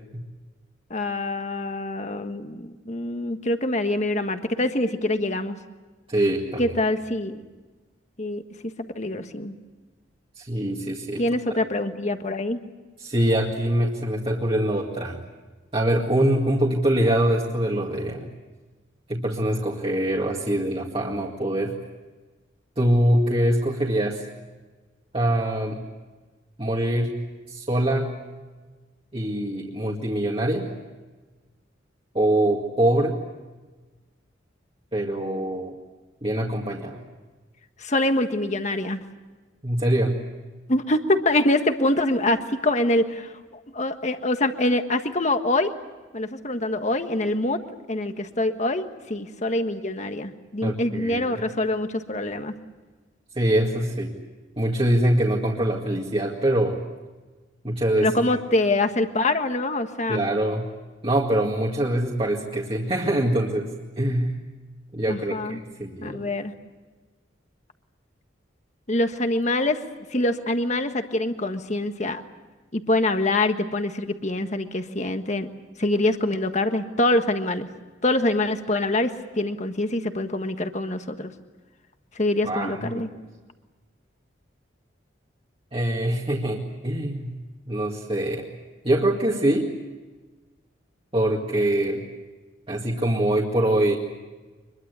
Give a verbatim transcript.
Ah, mm, creo que me daría miedo ir a Marte. ¿Qué tal si ni siquiera llegamos? Sí, ¿Qué también. tal si, si, si está peligrosísimo? Sí, sí, sí, ¿Tienes otra total. preguntilla por ahí? Sí, aquí me- se me está ocurriendo otra. A ver, un, un poquito ligado de esto de lo de qué persona escoger o así, de la fama o poder. ¿Tú qué escogerías? Ah, ¿morir sola y multimillonaria o pobre, pero bien acompañada? Sola y multimillonaria. ¿En serio? En este punto, sí, así como en el, o, eh, o sea, en el- así como hoy, me lo estás preguntando hoy, en el mood en el que estoy hoy, sí, sola y millonaria. Din- Ok. el dinero resuelve muchos problemas. Sí, eso sí. Muchos dicen que no compra la felicidad, pero muchas Pero veces, ¿cómo te hace el paro, no? O sea, claro, no, pero muchas veces parece que sí. Entonces, yo creo ajá, que a sí. ver. Los animales, si los animales adquieren conciencia y pueden hablar y te pueden decir qué piensan y qué sienten, ¿seguirías comiendo carne? Todos los animales. Todos los animales pueden hablar, y tienen conciencia y se pueden comunicar con nosotros. ¿Seguirías comiendo Wow. carne? Eh, no sé. Yo creo que sí, porque así como hoy por hoy.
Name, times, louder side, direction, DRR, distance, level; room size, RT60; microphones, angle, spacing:
voice 1, 0.9-5.6 6.6-7.4 8.2-8.4 8.8-9.5 11.2-12.6 37.8-39.0 40.7-45.7 46.1-47.6 47.9-52.5 58.0-60.2 65.1-65.6 66.0-66.5 68.9-69.8 70.1-72.2 72.7-75.5 75.8-77.7 78.0-81.3 82.1-83.1, left 2 dB, 35° left, 7 dB, 1.5 m, -25 dB
voice 2, 6.1-6.7 10.4-11.2 13.0-15.2 15.7-18.3 19.1-21.7 22.8-24.2 25.1-25.8 26.6-27.2 27.5-28.1 29.1-30.7 32.1-33.2 34.9-35.7 36.2-37.0 39.6-40.2 50.6-51.4 53.3-54.2 54.6-56.8 57.6-58.1 60.1-60.7 61.0-63.7 64.0-64.4 64.9-66.2 82.4-83.0 85.7-87.3 87.7-88.5 88.8-89.7 91.1-92.0 92.7-94.0, right 1 dB, 30° right, -2 dB, 2.1 m, -24 dB
25.5 x 22.0 x 8.2 m, 1.3 s
head